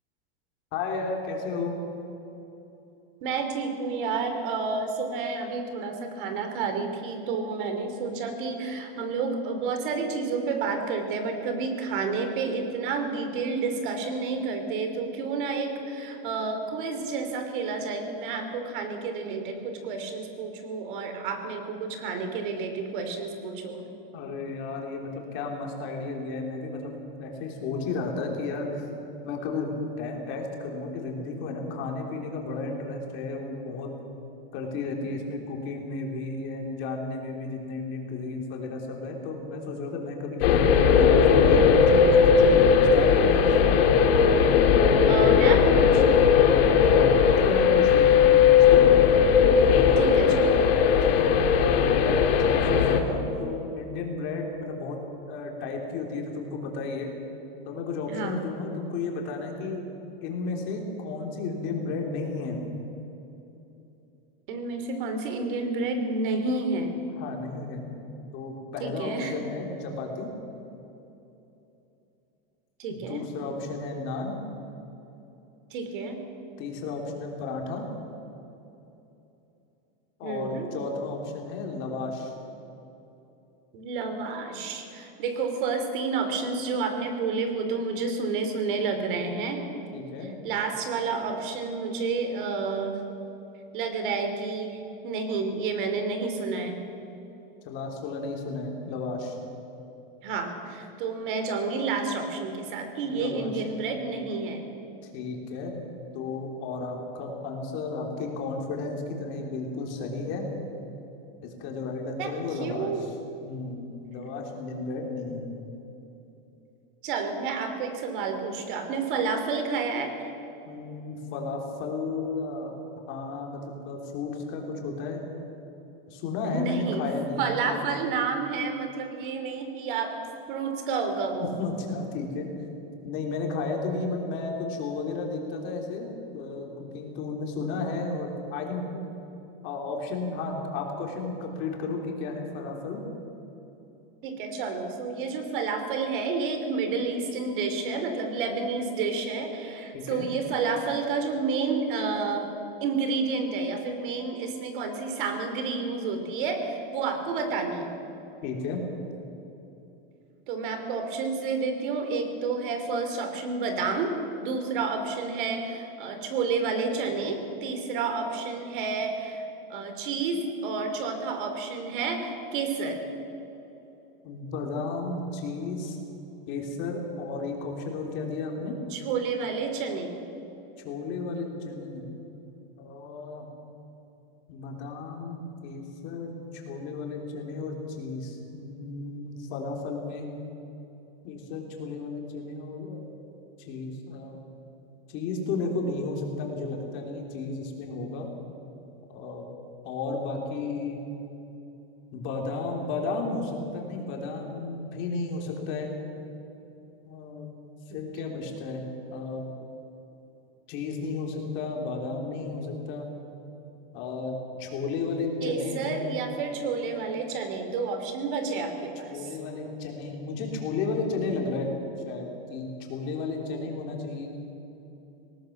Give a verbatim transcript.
हाय यार, कैसे हो? मैं ठीक हूँ यार। अ, सो मैं अभी थोड़ा सा खाना खा रही थी तो मैंने सोचा कि हम लोग बहुत सारी चीज़ों पे बात करते हैं बट कभी खाने पे इतना डिटेल डिस्कशन नहीं करते। तो क्यों ना एक क्विज जैसा खेला जाए कि मैं आपको खाने के रिलेटेड कुछ क्वेश्चंस पूछूं और आप मेरे को कुछ खाने के रिलेटेड क्वेश्चंस पूछो। अरे यार, ये मतलब क्या मस्त आइडिया दिया है। मैं भी मतलब ऐसे ही सोच ही रहा था कि यार मैं कभी टे, टेस्ट करूंगा कि रिद्धि को है ना खाने पीने का बड़ा इंटरेस्ट है। वो बहुत करती रहती है इसमें, कुकिंग में भी एंड जानने में भी, जितने इंडियन कुजीन्स वगैरह सब है। तो मैं सोच रहा था मैं कभी खाने पीने का उसको ट्राई करूँ। चलो मैं पूछूं, स्टार्ट करूँ मैं। अ, मैं पूछूं? हाँ चलो मैं पूछता हूँ, मैं पूछता हूँ। ओके ठीक है चलो। ठीक है। अ, चलो फिर फिर तो इंडियन ब्रेड मतलब बहुत टाइप की होती है तो तुमको पता ही है। तो मैं कुछ ऑप्शंस हाँ। दूंगा, तुमको ये बताना है कि इनमें से कौन सी इंडियन ब्रेड नहीं है। इनमें से कौन सी इंडियन ब्रेड नहीं है? हाँ, नहीं है। तो ठीक पहला है। ऑप्शन है चपाती। ठीक है। दूसरा ऑप्शन है नान। ठीक है। तीसरा ऑप्शन है पराठा। और हम्म। चौथा ऑप्शन है लवाश। लवाश। देखो फर्स्ट तीन ऑप्शंस जो आपने बोले वो तो मुझे सुने सुने लग रहे हैं। ठीक है। लास्ट वाला ऑप्शन मुझे अ, लग रहा है कि नहीं, ये मैंने नहीं सुना है। अच्छा, लास्ट वाला नहीं सुना है, लवाश। हाँ। तो मैं जाऊंगी लास्ट ऑप्शन के साथ कि ये लवाश, इंडियन ब्रेड नहीं है। ठीक है। तो और आपका आंसर आपके कॉन्फिडेंस की तरह ही बिल्कुल सही है। इसका जो राइट आंसर है वो thank you. Lavash. Hmm lavash Indian bread नहीं है। चलो मैं आपको एक सवाल पूछती हूँ, आपने फलाफल खाया है? हम्म, फलाफल। अ, हाँ मतलब फ्रूट्स का कुछ होता है। सुना है, मैंने नहीं, खाया नहीं है पर। फलाफल नाम है, मतलब ये नहीं कि आप फ्रूट्स का होगा वो। अच्छा ठीक है। नहीं, मैंने खाया तो नहीं है बट मैं कुछ शो वगैरह देखता था ऐसे कुकिंग, तो उनमें सुना है। और आई थिंक ऑप्शन, हाँ आप क्वेश्चन कंप्लीट करो कि क्या है फलाफल। ठीक है चलो। सो ये जो फलाफल है ये एक मिडिल ईस्टर्न डिश है, मतलब लेबनीज डिश है। ठीक सो है। ये फलाफल का जो मेन इंग्रेडिएंट है या फिर मेन इसमें कौन सी सामग्री यूज होती है वो आपको बतानी है। ठीक है। तो मैं आपको ऑप्शंस दे देती हूँ। एक तो है फर्स्ट ऑप्शन बादाम। दूसरा ऑप्शन है अ, छोले वाले चने। तीसरा ऑप्शन है चीज और चौथा ऑप्शन है केसर। बादाम, चीज, केसर, और एक ऑप्शन और क्या दिया आपने? छोले वाले चने। छोले वाले चने। आ, बादाम, केसर, छोले वाले चने और चीज। हम्म, फलाफल में केसर, छोले वाले चने और चीज। चीज तो देखो नहीं हो सकता, मुझे लगता नहीं है चीज इसमें होगा। अ, और बाकी बादाम, बादाम हो सकता, नहीं बादाम भी नहीं हो सकता है। अ, फिर क्या बचता है? चीज नहीं हो सकता, बादाम नहीं हो सकता। अ, छोले वाले चने। केसर या फिर छोले वाले चने, दो ऑप्शन बचे आपके पास। छोले वाले चने, मुझे छोले वाले चने लग रहा है शायद कि छोले वाले चने होना चाहिए।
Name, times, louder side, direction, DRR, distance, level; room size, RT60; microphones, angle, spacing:
voice 1, 0.7-1.8 24.1-26.9 27.2-28.9 29.2-33.9 34.5-42.5 42.9-43.5 46.8-49.0 49.6-50.1 51.0-51.3 51.6-55.0 55.3-57.1 57.7-59.8 60.2-62.6 67.2-67.9 68.3-70.3 72.9-74.4 76.6-77.9 80.2-82.3 89.9-90.3 97.6-99.4 103.1-103.6 105.1-105.7 106.1-110.5 111.4-113.1 113.4-115.5 120.7-122.8 123.1-125.2 126.1-127.8 131.4-132.5 133.0-139.1 139.6-143.0 149.9-150.3 158.4-158.8 174.2-176.0 176.5-178.8 180.8-182.1 182.8-183.5 184.5-190.3 191.2-193.1 193.6-194.4 195.1-198.3 199.1-199.5 199.8-201.0 202.1-206.0 207.0-207.5 207.9-209.4 210.7-213.1 213.9-214.3 214.6-216.0 219.1-221.7 222.0-224.3, left 3 dB, 40° left, 1 dB, 3.5 m, -33 dB
voice 2, 3.2-23.9 45.1-46.2 50.0-50.6 58.1-58.5 64.5-66.9 68.8-69.3 72.8-73.3 75.7-76.2 80.2-80.7 83.7-89.6 90.4-93.0 93.7-96.8 100.2-104.6 112.2-112.3 112.6-113.0 117.0-120.1 126.5-127.1 127.4-130.1 130.5-131.5 144.2-152.5 152.8-157.9 160.5-164.1 164.4-169.4 169.7-173.0 178.9-180.1 207.9-208.0 215.4-219.3, right 4 dB, 60° right, 7 dB, 3.1 m, -30 dB
sound 1, 40.4-53.0, left 6 dB, 85° left, 2.3 m, -18 dB
19.0 x 18.5 x 7.3 m, 2.9 s
supercardioid pair, 165°, 29 cm